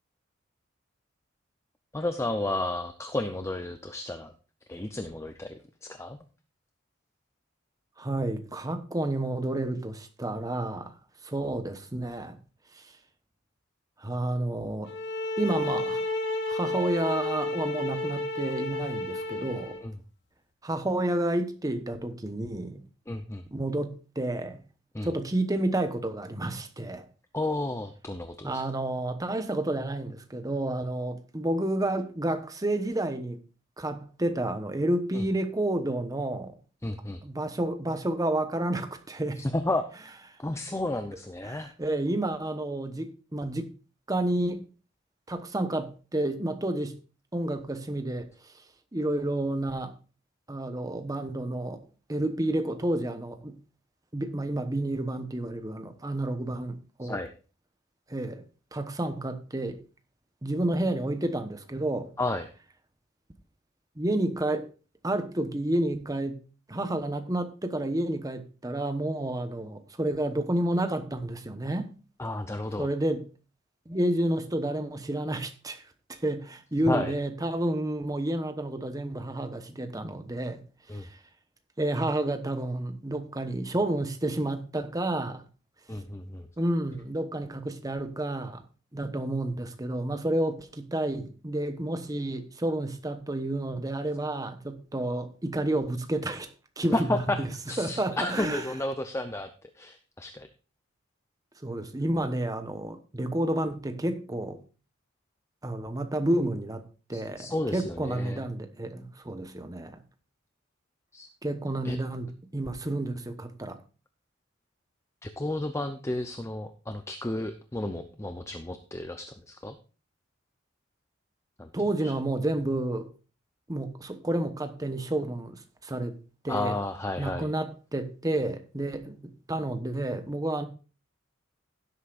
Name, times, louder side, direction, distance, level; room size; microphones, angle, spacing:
voice 1, 1.9-4.3 4.7-6.2 19.8-19.9 23.1-23.4 24.9-25.1 27.3-28.6 35.1-35.2 36.8-37.2 39.4-39.8 40.4-41.7 57.0-57.3 62.2-62.5 72.2-72.9 76.8-77.1 80.9-81.1 85.9-86.5 96.9-97.4 97.7-99.5 99.8-100.5 107.1-108.4 111.1-111.3 111.8-112.0 115.2-119.7 121.6-121.7 126.5-127.5, left 2 dB, 15° left, 0.6 m, -32 dB
voice 2, 8.0-11.0 11.2-12.4 12.7-12.9 14.0-14.9 15.4-16.0 16.5-19.8 20.6-22.8 23.5-24.6 25.0-27.1 28.4-33.4 33.8-36.6 37.2-39.5 41.4-43.7 44.1-44.6 45.3-47.0 47.3-48.5 48.9-49.9 50.5-51.8 52.1-53.5 54.1-57.2 58.1-58.4 58.7-59.8 60.4-62.1 64.0-64.7 65.0-66.4 66.7-71.9 72.8-73.3 73.9-75.8 76.1-80.6 80.9-81.2 81.8-85.5 86.6-88.6 88.9-97.5 97.8-98.6 101.6-104.6 105.6-106.8 107.1-110.0 111.4-113.8 121.7-123.1 123.7-126.2 126.4-126.8 127.2-130.7, right 1 dB, 20° right, 1.0 m, -30 dB
sound 1, 14.9-19.8, left 2 dB, 60° left, 1.3 m, -31 dB
16.5 x 8.2 x 2.5 m
head